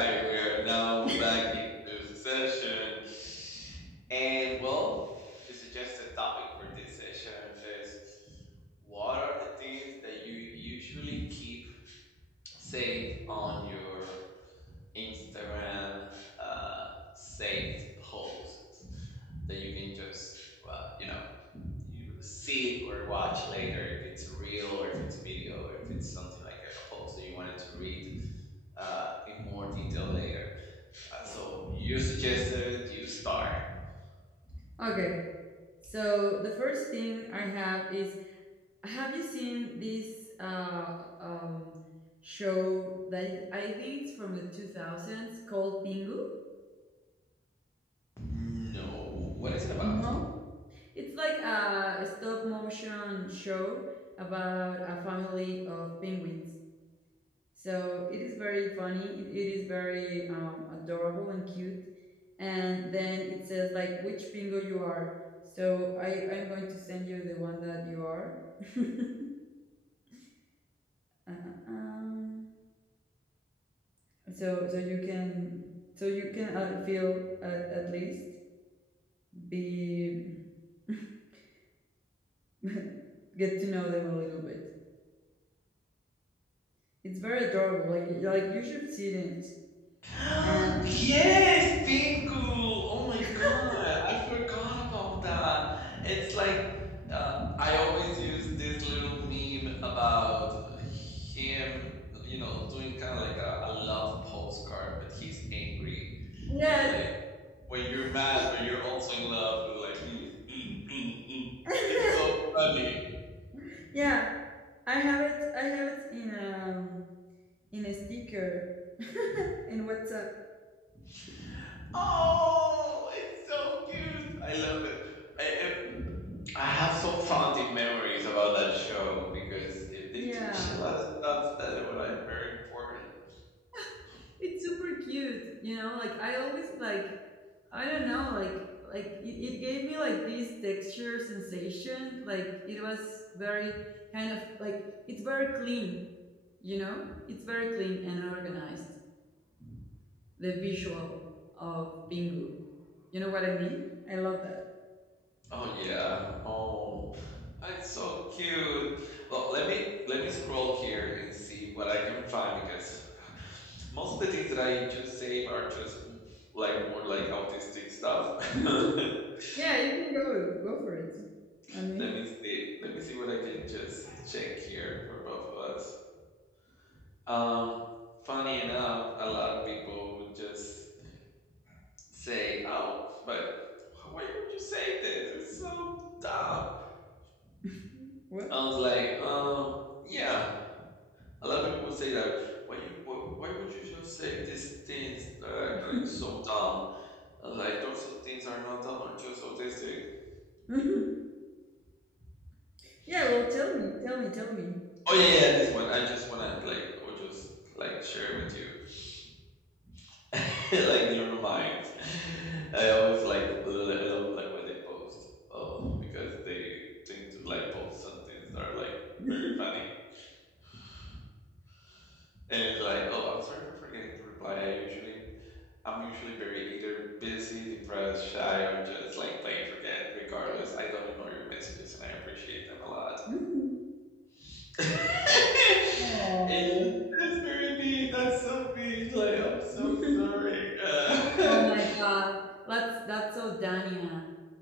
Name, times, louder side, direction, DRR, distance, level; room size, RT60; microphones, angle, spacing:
voice 1, 0.0-3.8 4.1-8.4 8.9-12.0 12.5-14.2 14.9-17.7 18.0-21.2 21.5-28.3 28.8-33.6 48.2-50.2 90.0-106.5 106.8-107.0 107.7-111.5 111.9-113.1 121.1-130.2 130.5-133.4 134.1-134.2 149.7-149.8 155.5-169.1 169.3-169.7 171.7-175.9 177.3-177.7 178.2-181.1 182.1-183.4 183.9-185.9 186.2-186.9 188.5-189.7 190.0-190.7 191.4-197.1 197.4-200.0 203.0-203.2 205.1-209.3 210.0-215.2 215.5-216.8 217.1-218.9 219.3-219.8 220.1-220.4 220.6-221.2 221.8-222.1 222.5-225.5 225.8-233.1 234.4-242.0, left 1 dB, 15° left, -4 dB, 0.8 m, -33 dB
voice 2, 34.8-35.3 35.9-38.4 38.8-40.1 40.4-41.7 42.2-46.3 49.8-50.3 50.7-53.9 54.2-56.5 57.6-61.8 62.4-65.1 65.5-69.3 70.1-70.2 71.3-72.5 74.3-75.6 76.0-78.2 79.3-80.4 80.9-81.1 81.3-81.4 82.6-83.0 83.3-84.6 87.0-89.5 90.4-90.9 93.2-93.8 106.5-107.0 107.9-108.5 110.2-110.3 111.6-112.2 113.5-114.4 114.9-117.1 117.7-118.7 119.0-120.3 130.2-130.8 132.1-132.2 133.7-137.1 137.7-143.0 143.3-143.7 144.1-146.0 146.6-148.8 150.4-151.2 151.6-152.5 153.1-154.6 168.5-168.9 169.6-171.3 171.7-172.1 187.6-188.5 195.7-196.0 200.7-201.1 202.8-204.8 219.2-219.6 233.3-233.8 236.0-237.0 239.8-240.3 241.4-244.2, equal, 10° right, -3 dB, 0.4 m, -34 dB
4.7 x 2.2 x 3.7 m, 1.4 s
head